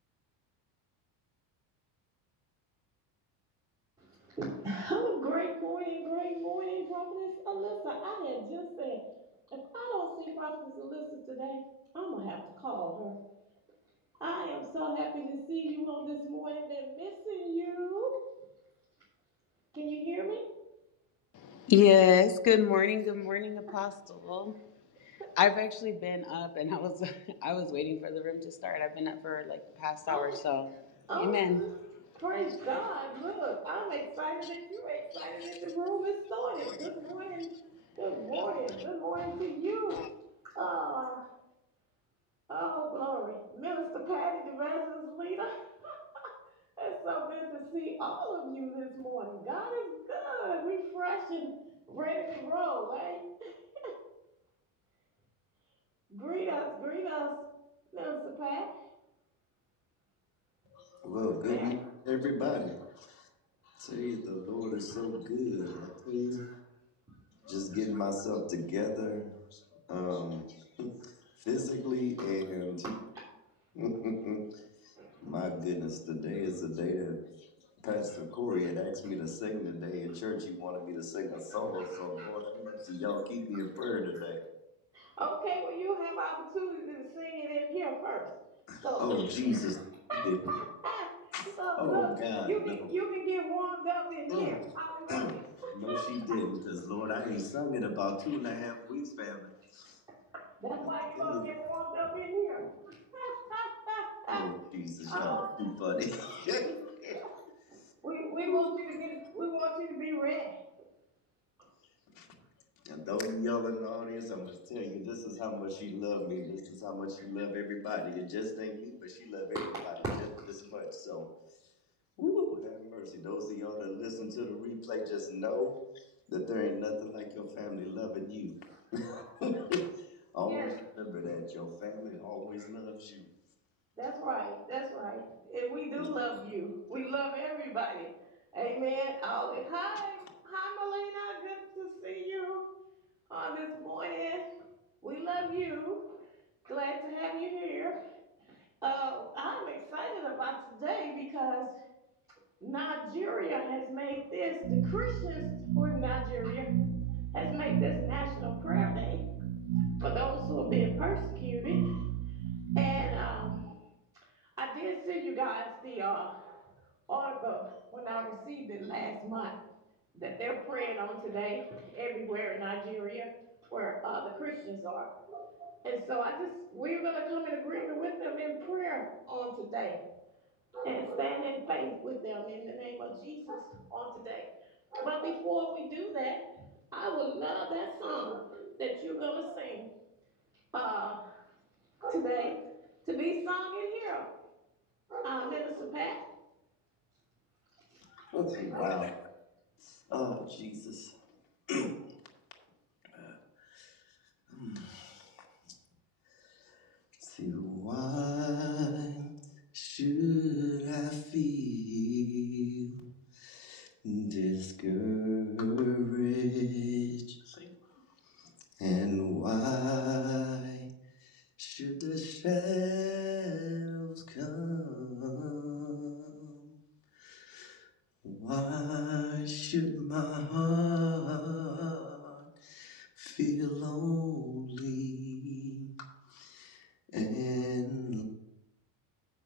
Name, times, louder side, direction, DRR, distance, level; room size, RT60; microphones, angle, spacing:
voice 1, 4.0-9.0 9.5-11.6 11.9-13.2 14.2-18.1 19.7-20.4 30.1-30.4 31.1-31.8 32.1-37.5 37.9-40.0 40.4-41.3 42.5-46.3 46.8-51.5 51.9-53.6 53.8-53.9 56.1-57.3 57.9-58.8 61.2-61.7 63.8-63.9 65.6-65.9 66.3-66.5 72.2-72.3 72.8-73.2 75.0-75.3 81.9-82.3 84.9-88.2 88.8-89.1 89.4-89.6 90.1-91.1 91.6-92.2 92.4-96.4 97.1-97.3 98.5-98.6 100.3-104.5 105.0-105.5 106.6-106.7 107.1-107.3 107.7-110.6 119.5-119.7 120.0-120.2 128.7-128.8 130.4-130.7 132.6-132.7 134.0-142.7 143.3-144.5 145.0-146.3 146.6-148.2 148.5-151.8 152.6-155.5 155.7-156.7 157.3-159.2 159.7-162.4 162.7-163.8 164.3-166.6 167.1-169.6 170.1-173.3 173.7-180.0 180.7-186.4 186.9-189.9 190.7-191.4 192.0-192.7 193.0-194.2 195.1-196.2 197.9-198.3 198.5-198.9, right 2 dB, 5° right, -10 dB, 3.2 m, -36 dB
voice 2, 21.3-24.5 25.4-30.7 31.2-31.6 35.1-35.5 37.4-37.5 39.9-40.1, left 9 dB, 40° left, 12 dB, 0.7 m, -28 dB
voice 3, 60.7-61.7 62.1-63.3 63.7-66.4 67.4-71.1 71.5-72.8 73.7-74.9 75.2-77.5 77.8-84.4 88.7-89.8 90.2-90.4 91.3-91.4 91.8-92.9 94.3-94.5 95.1-95.3 95.7-100.0 100.8-100.9 101.2-101.4 104.3-107.2 108.5-108.7 112.2-112.3 112.8-119.9 120.7-121.3 122.2-125.7 126.3-128.5 128.9-130.1 130.3-133.3 136.0-136.1 198.0-199.1 199.8-201.2 201.7-202.1 203.1-203.9 204.5-205.5 206.4-206.9 207.2-209.3 209.7-213.0 213.3-217.7 218.4-218.5 218.8-220.9 221.2-226.8 227.2-227.9 228.2-236.9 237.1-238.2, left 3 dB, 75° left, 1 dB, 2.4 m, -35 dB
sound 1, 154.6-163.6, right 10 dB, 60° right, 1.1 m, -33 dB
7.7 x 6.2 x 6.6 m, 0.88 s
supercardioid pair, 120°, 50 cm